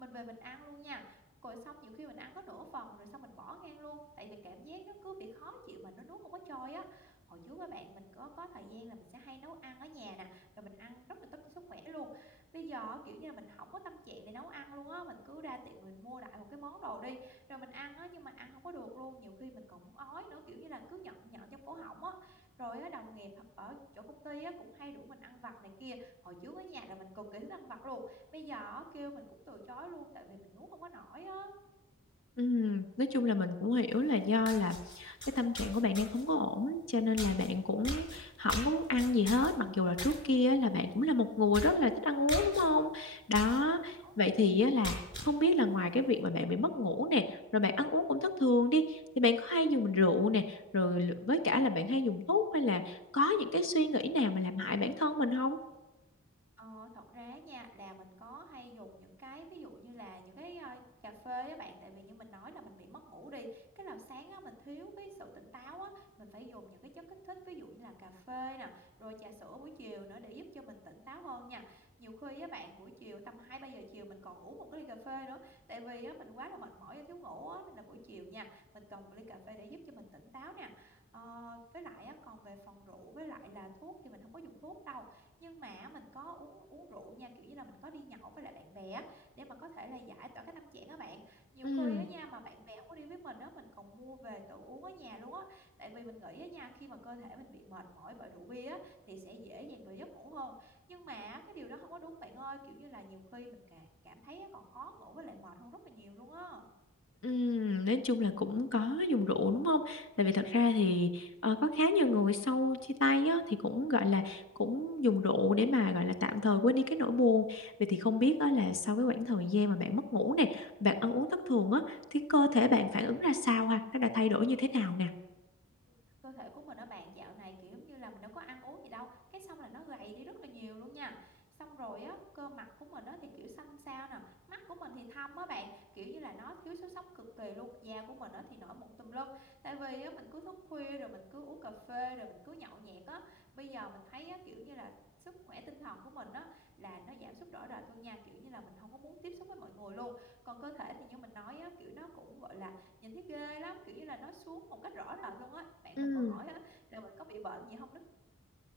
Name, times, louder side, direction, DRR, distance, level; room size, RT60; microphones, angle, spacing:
voice 1, 0.0-11.2 11.5-31.5 40.6-40.7 44.0-44.2 56.6-106.7 126.2-144.9 145.2-158.0, right 1 dB, 10° right, 3 dB, 2.1 m, -49 dB
voice 2, 32.4-44.9 45.2-55.6 91.6-92.0 107.2-125.1 156.0-156.4, left 2 dB, 70° left, 8 dB, 1.2 m, -30 dB
sound 1, 34.0-34.1 34.4-36.3 37.2-37.5 37.8-40.2 40.5-40.8 41.1-41.2 41.5-41.8 42.3-42.6 43.3-43.6 44.0-44.1 44.6-45.3, equal, 20° left, 5.6 m, -40 dB
15.0 x 8.9 x 9.9 m, 1.1 s
head